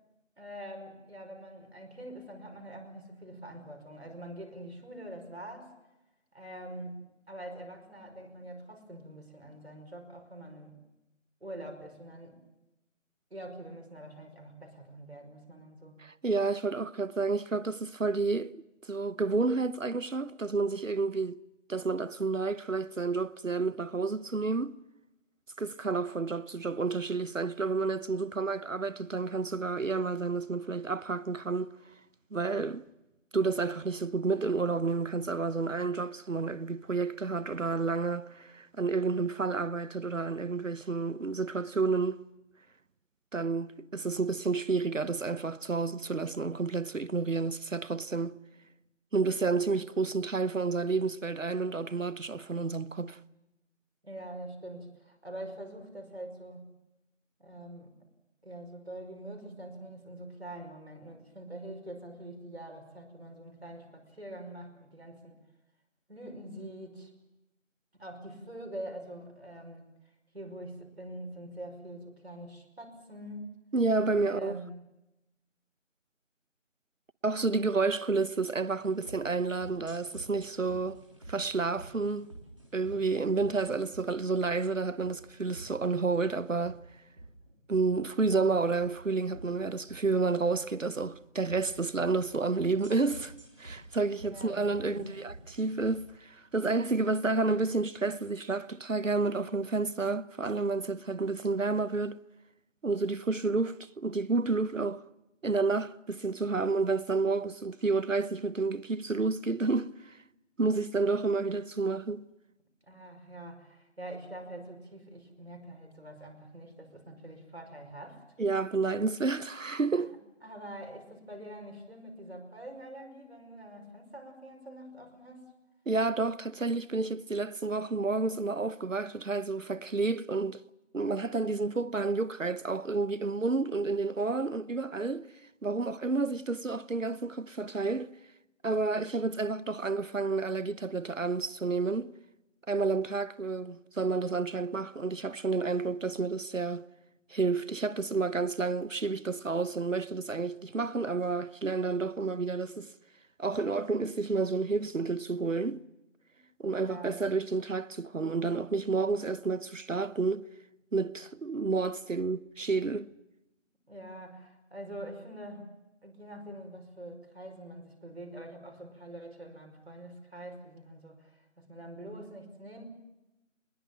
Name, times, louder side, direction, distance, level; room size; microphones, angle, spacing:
voice 1, 0.4-5.7 6.3-7.0 7.3-10.8 11.4-12.4 13.3-16.0 54.0-56.6 57.4-57.9 58.4-65.4 66.1-67.1 67.9-69.8 70.3-73.6 74.3-74.7 94.2-95.1 112.9-118.2 119.9-120.0 120.4-125.5 156.3-156.4 156.8-157.2 163.9-165.7 166.0-172.8, right 1 dB, 55° right, 5.6 m, -45 dB
voice 2, 16.0-21.4 21.7-24.8 25.6-31.7 32.3-32.9 33.3-42.2 43.3-48.4 49.1-53.2 73.7-74.6 77.2-81.0 81.3-82.3 82.7-86.8 87.7-93.3 93.6-102.2 102.8-105.0 105.4-110.2 110.6-112.3 118.4-120.1 125.9-130.6 130.9-135.3 135.6-138.1 138.6-142.1 142.7-146.8 147.3-152.9 153.4-155.8 156.6-160.5 160.9-163.1, right 4 dB, 80° right, 1.1 m, -30 dB
sound 1, 78.8-96.1, right 1 dB, 25° right, 3.2 m, -50 dB
25.5 x 21.0 x 7.5 m
figure-of-eight pair, 175°, 38 cm